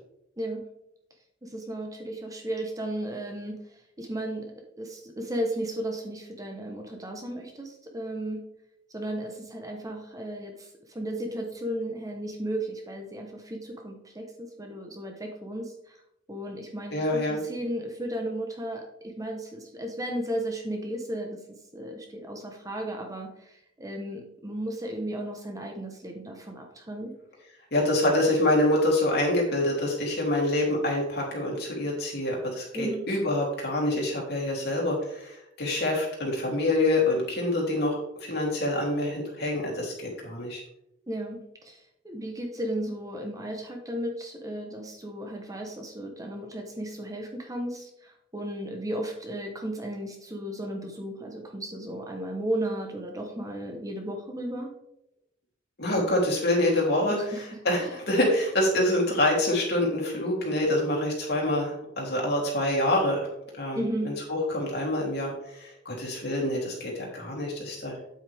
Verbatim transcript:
Ja. Das ist natürlich auch schwierig dann, ähm ich meine, es ist ja jetzt nicht so, dass du nicht für deine Mutter da sein möchtest, ähm, sondern es ist halt einfach, äh, jetzt von der Situation her nicht möglich, weil sie einfach viel zu komplex ist, weil du so weit weg wohnst. Und ich meine, Ja, ja. umzuziehen für deine Mutter, ich meine, es ist es wäre 'ne sehr, sehr schöne Geste, das ist äh, steht außer Frage, aber, ähm, man muss ja irgendwie auch noch sein eigenes Leben davon abtrennen. Ja, das hatte sich meine Mutter so eingebildet, dass ich hier mein Leben einpacke und zu ihr ziehe, aber das geht Mhm. überhaupt gar nicht. Ich habe ja hier selber Geschäft und Familie und Kinder, die noch finanziell an mir hin hängen. Also, das geht gar nicht. Ja. Wie geht's dir denn so im Alltag damit, äh, dass du halt weißt, dass du deiner Mutter jetzt nicht so helfen kannst? Und wie oft, äh, kommt's eigentlich zu so 'nem Besuch? Also, kommst du so einmal im Monat oder doch mal jede Woche rüber? Oh Gottes Willen, jede Woche. Das ist 'n dreizehn Stunden Flug. Ne, das mache ich zweimal, also alle zwei Jahre, ähm, Mhm. wenn's hochkommt, einmal im Jahr. Gottes Willen, ne, das geht ja gar nicht, dass ich da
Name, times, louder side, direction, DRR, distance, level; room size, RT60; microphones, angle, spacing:
voice 1, 1.4-3.6 4.0-4.4 4.8-8.4 8.9-16.0 16.3-17.0 17.3-21.4 21.7-27.1 32.7-33.0 41.1-54.7 57.1-57.4 57.8-57.9 63.7-64.1, right 1 dB, 20° right, 3 dB, 1.1 m, -34 dB
voice 2, 16.9-17.4 27.7-40.6 55.8-63.3 63.5-67.9, left 1 dB, 60° left, -2 dB, 3.3 m, -26 dB
9.0 x 8.2 x 3.5 m, 0.79 s
head